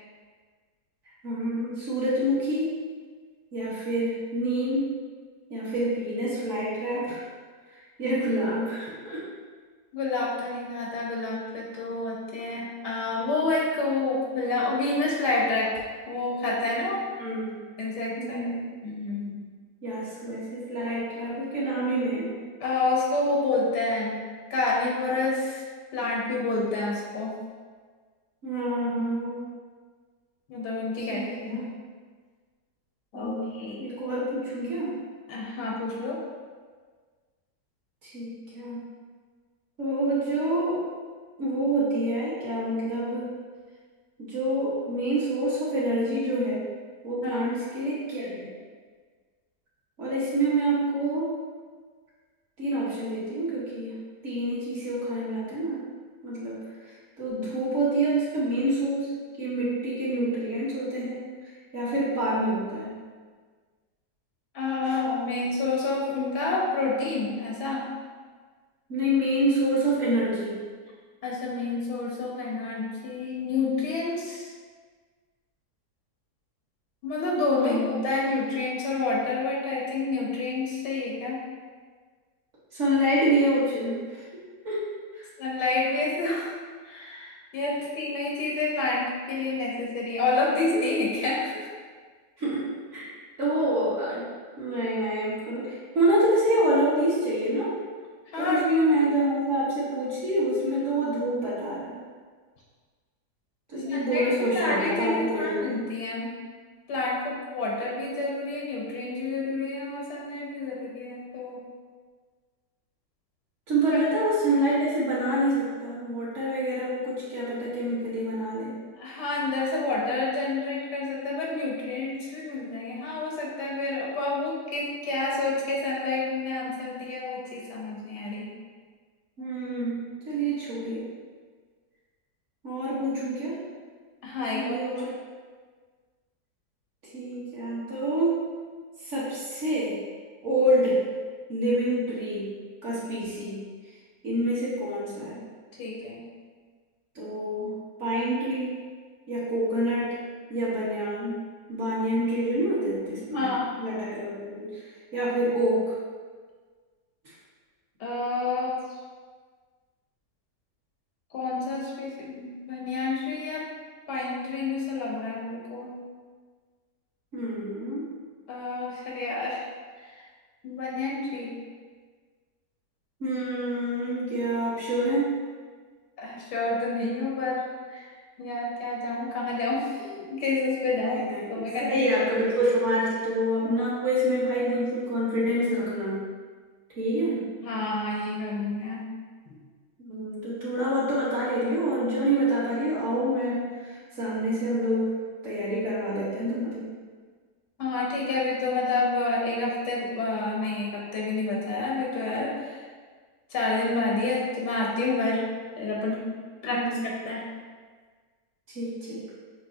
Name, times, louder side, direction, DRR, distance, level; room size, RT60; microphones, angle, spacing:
voice 1, 1.2-2.7 3.5-4.9 5.5-7.2 8.0-9.2 17.2-17.6 18.2-18.8 19.8-22.3 28.4-29.4 31.0-31.7 33.1-34.9 38.0-38.8 39.8-40.8 41.4-43.3 44.2-46.6 47.0-48.5 50.0-51.3 52.6-54.0 54.2-55.8 56.2-56.6 57.2-59.1 59.4-62.9 64.8-64.9 68.9-70.6 77.6-77.9 82.7-84.2 84.6-84.8 85.1-85.3 92.4-94.3 94.6-97.7 98.4-102.0 103.7-105.8 113.7-118.7 129.4-131.0 132.6-133.6 134.5-135.1 137.1-138.5 139.0-140.0 140.4-141.0 141.5-142.5 142.8-143.6 144.2-145.4 147.1-147.7 148.0-148.8 149.3-150.2 150.5-151.4 151.7-154.8 155.1-156.0 167.3-168.1 173.2-175.3 181.0-186.2 187.0-187.5 190.0-195.1 195.4-196.9 206.7-207.0 208.7-209.2, right 1 dB, 45° right, -9 dB, 1.6 m, -27 dB
voice 2, 9.9-15.7 16.1-17.0 17.8-18.5 18.8-19.4 22.6-24.2 24.5-25.6 25.9-27.4 30.5-31.7 33.1-33.9 35.3-36.2 47.2-47.5 64.5-67.8 71.2-74.5 77.0-81.4 85.4-86.6 86.8-91.7 98.3-99.0 103.7-106.3 106.9-111.6 119.0-128.5 134.2-134.8 145.8-146.2 153.3-153.7 158.0-158.7 161.3-163.6 164.1-166.0 168.5-169.6 170.6-171.5 176.2-177.6 177.9-178.1 178.4-181.2 181.5-182.1 187.6-189.1 189.5-189.6 197.8-202.9 203.5-205.4 205.8-206.2 206.6-207.4, left 3 dB, 85° left, -3 dB, 1.4 m, -29 dB
6.8 x 2.7 x 2.6 m, 1.5 s
omnidirectional pair, 1.8 m